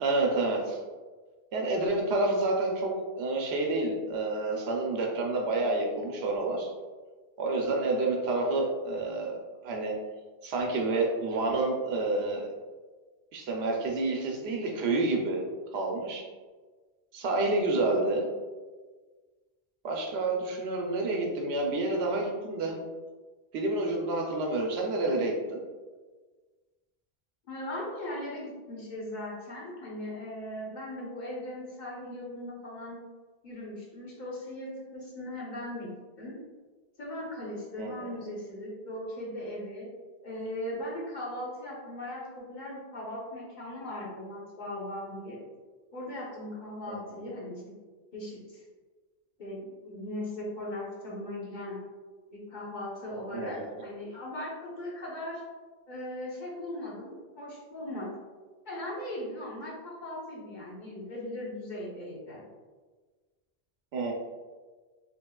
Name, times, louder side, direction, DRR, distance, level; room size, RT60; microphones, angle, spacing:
voice 1, 0.0-0.8 1.5-6.7 7.4-9.3 9.6-9.9 10.4-12.5 13.3-15.4 15.7-16.2 17.1-18.3 19.8-22.8 23.5-25.6 37.8-38.2 46.9-47.2 53.3-53.7 63.9-64.1, right 2 dB, 85° right, 0 dB, 0.9 m, -29 dB
voice 2, 27.5-33.0 33.4-35.9 36.2-36.4 37.0-39.9 40.2-45.4 45.9-47.6 48.1-48.6 49.4-51.8 52.3-55.4 55.9-58.1 58.6-62.4, left 1 dB, 50° left, -4 dB, 0.9 m, -38 dB
3.5 x 2.7 x 2.2 m, 1.4 s
omnidirectional pair, 1.0 m